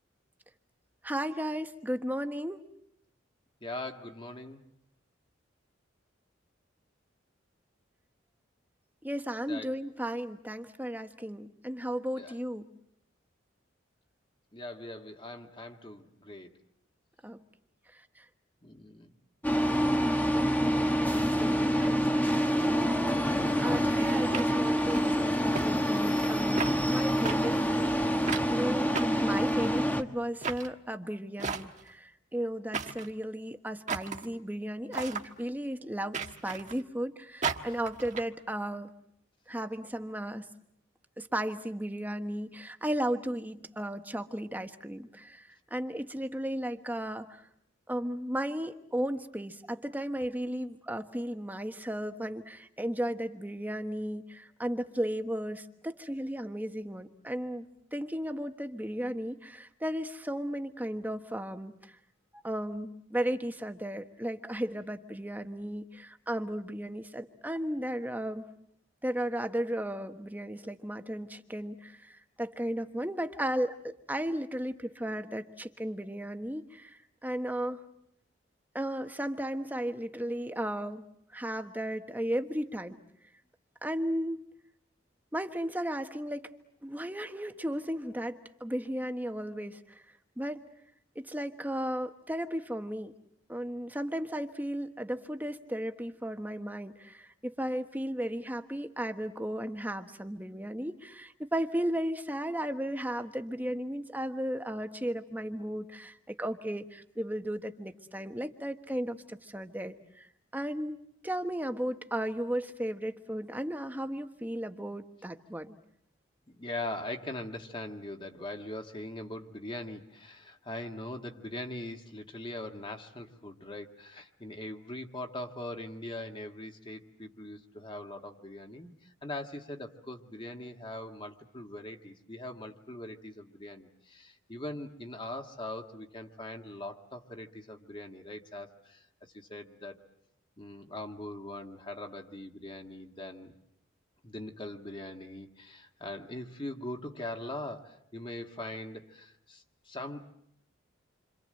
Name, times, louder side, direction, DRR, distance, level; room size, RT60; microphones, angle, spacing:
voice 1, 1.0-2.7 9.0-12.7 17.2-17.4 20.7-28.2 28.5-38.9 39.5-40.5 41.2-47.5 47.9-57.7 57.9-62.0 62.4-68.4 69.0-77.8 78.7-81.0 81.3-83.0 83.8-84.4 85.3-86.5 86.8-90.0 90.4-90.6 91.1-93.1 93.5-111.0 111.2-115.7, equal, 10° right, 7 dB, 1.3 m, -35 dB
voice 2, 3.6-4.6 9.5-9.7 12.2-12.3 14.5-16.5 18.8-19.1 116.5-139.1 139.3-140.0 140.6-143.5 144.2-150.3, left 1 dB, 25° left, 4 dB, 1.8 m, -41 dB
sound 1, 19.4-30.0, equal, 10° left, 1.3 m, -27 dB
sound 2, 23.4-23.5 24.3-25.1 25.5-25.7 26.0-26.3 26.6-26.7 27.2-27.4 28.3-28.5 28.9-29.8 30.4-30.7 31.4-31.9 32.7-33.1 33.9-34.2 34.9-35.3 36.1-36.8 37.4-38.2, right 5 dB, 40° right, 1.4 m, -34 dB
28.5 x 26.5 x 7.8 m, 0.73 s
head